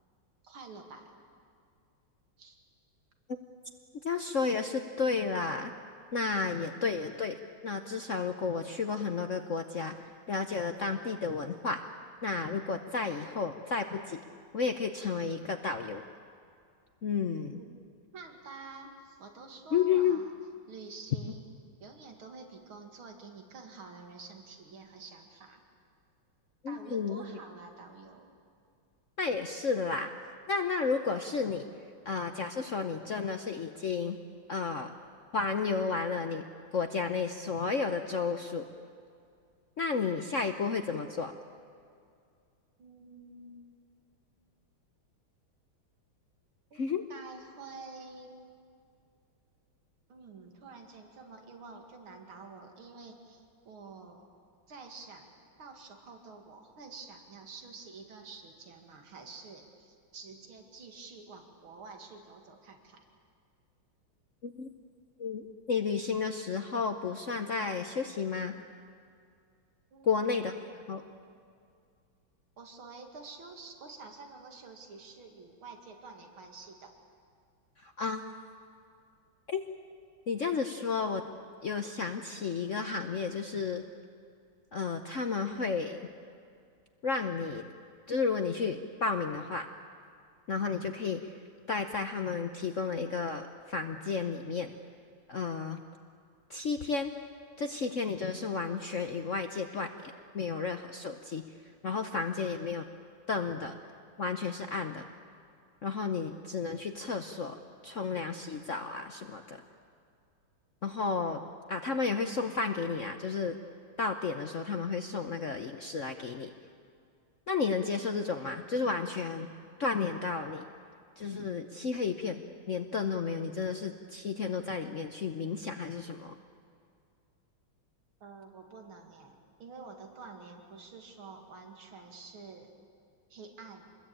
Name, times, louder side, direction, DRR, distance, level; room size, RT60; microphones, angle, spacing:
voice 1, 0.4-1.1 2.4-2.6 17.5-17.7 18.1-20.3 20.7-21.4 21.8-25.6 26.7-28.3 42.8-43.8 46.7-48.3 50.1-54.3 54.7-55.3 55.6-63.0 69.9-70.2 72.6-77.0 128.2-132.7 133.3-133.9, right 4 dB, 75° right, 3 dB, 3.1 m, -49 dB
voice 2, 4.0-5.7 6.1-7.4 7.6-11.8 12.2-14.2 14.5-16.0 17.0-17.6 19.7-20.2 26.6-27.4 29.2-30.1 30.5-31.7 32.0-34.2 34.5-34.9 35.3-36.4 36.7-38.7 39.8-41.3 46.7-47.0 64.4-64.7 65.2-68.5 70.0-70.6 70.9-71.0 77.8-78.2 79.5-79.6 80.3-81.2 81.6-83.8 84.7-86.1 87.0-87.6 88.1-89.7 90.5-91.3 91.7-94.7 95.3-95.8 96.5-97.1 97.6-101.4 101.8-102.9 103.3-103.7 104.2-105.1 105.8-109.6 110.8-111.4 111.7-113.6 114.0-116.5 117.5-119.5 119.8-120.6 121.2-122.4 122.7-126.3, left 5 dB, 55° left, 6 dB, 0.9 m, -32 dB
26.5 x 21.5 x 8.8 m, 2.3 s
omnidirectional pair, 2.3 m